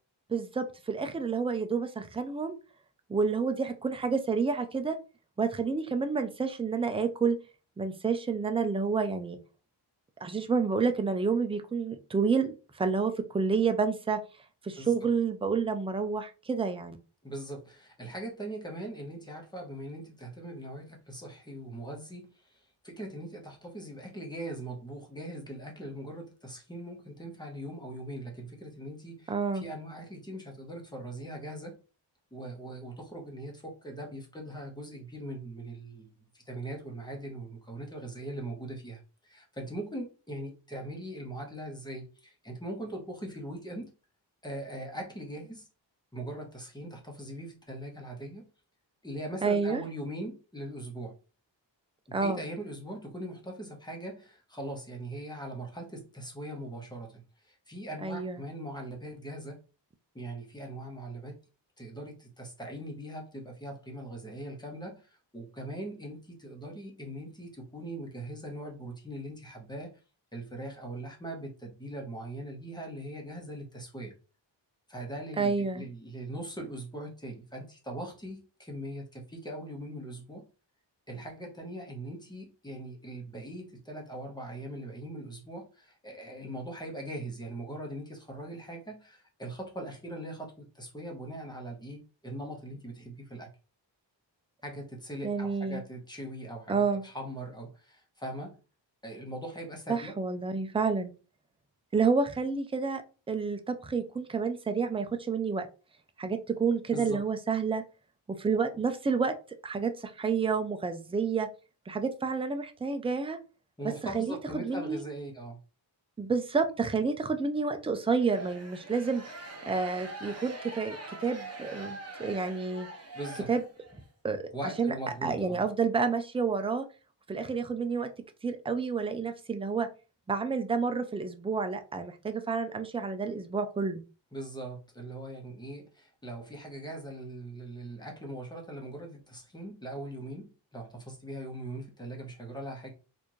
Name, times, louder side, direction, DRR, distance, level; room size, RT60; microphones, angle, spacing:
voice 1, 0.3-2.5 3.1-5.0 5.4-7.4 7.8-9.4 10.2-14.2 14.6-17.0 29.3-29.6 49.4-49.8 52.1-52.4 58.0-58.4 75.4-75.8 95.2-95.8 96.7-97.0 99.9-101.1 101.9-103.0 103.3-105.7 106.2-107.8 108.3-109.3 109.6-111.5 111.9-113.4 114.1-115.0 116.2-119.2 119.7-122.9 123.5-123.6 124.2-124.4 124.8-124.9 125.2-126.9 127.3-128.1 128.4-129.9 130.3-134.0, right 5 dB, 15° right, 7 dB, 0.3 m, -29 dB
voice 2, 17.2-29.3 29.6-31.8 32.3-43.9 44.4-45.7 46.1-48.5 49.0-51.1 52.2-59.6 60.1-61.4 61.8-69.9 70.3-74.1 74.9-80.4 81.1-93.5 94.6-96.7 97.0-98.6 99.0-100.2 106.9-107.2 113.8-115.6 123.1-123.5 124.5-125.6 134.3-142.9, right 1 dB, 10° left, 1 dB, 1.0 m, -41 dB
sound 1, 118.1-124.0, right 2 dB, 35° right, 0.8 m, -44 dB
4.3 x 2.6 x 3.0 m, 0.33 s
wide cardioid pair, 150°, 44 cm